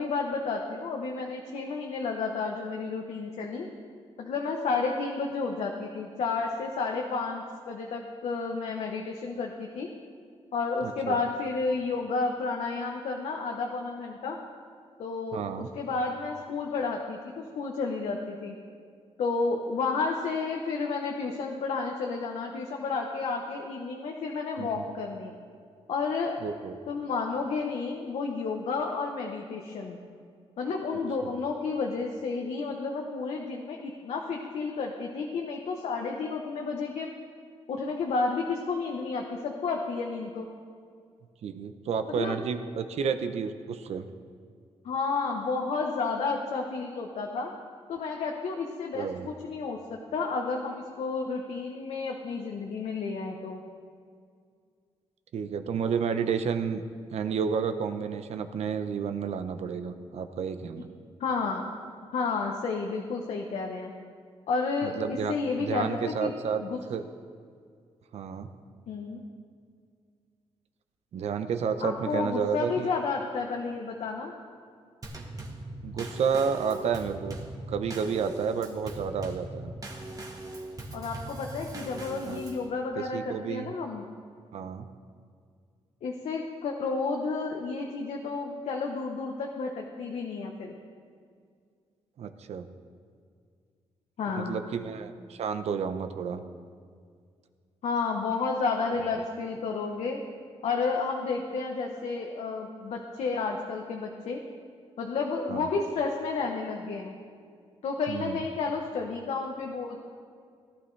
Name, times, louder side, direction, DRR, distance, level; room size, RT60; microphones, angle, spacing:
voice 1, 0.0-3.7 4.2-9.9 10.5-14.4 15.0-15.4 15.7-18.6 19.2-25.3 25.9-26.4 26.9-30.0 30.6-37.1 37.7-40.5 42.1-42.3 44.8-47.5 47.9-53.6 61.2-61.7 62.1-63.9 64.5-66.3 66.6-66.8 68.9-69.2 71.8-74.3 80.9-84.1 86.0-90.7 94.2-94.6 97.8-100.2 100.6-104.4 105.0-107.2 107.8-110.0, left 4 dB, 80° left, 1 dB, 1.0 m, -31 dB
voice 2, 10.8-11.2 15.3-15.7 24.6-24.8 26.4-26.8 31.2-31.3 41.4-44.1 48.9-49.3 55.3-56.8 57.1-60.9 64.8-65.3 65.6-66.6 66.9-67.1 68.1-68.5 71.1-72.9 75.8-77.4 77.7-79.7 82.1-82.4 83.1-83.7 84.5-84.9 92.2-92.7 94.4-96.4 105.5-105.6 108.1-108.4, right 6 dB, 75° right, 8 dB, 0.8 m, -31 dB
Drum kit / Snare drum / Bass drum, 75.0-82.7, right 1 dB, 35° right, 1.5 m, -40 dB
18.0 x 11.5 x 3.3 m, 2.2 s
cardioid pair, 110°, 11 cm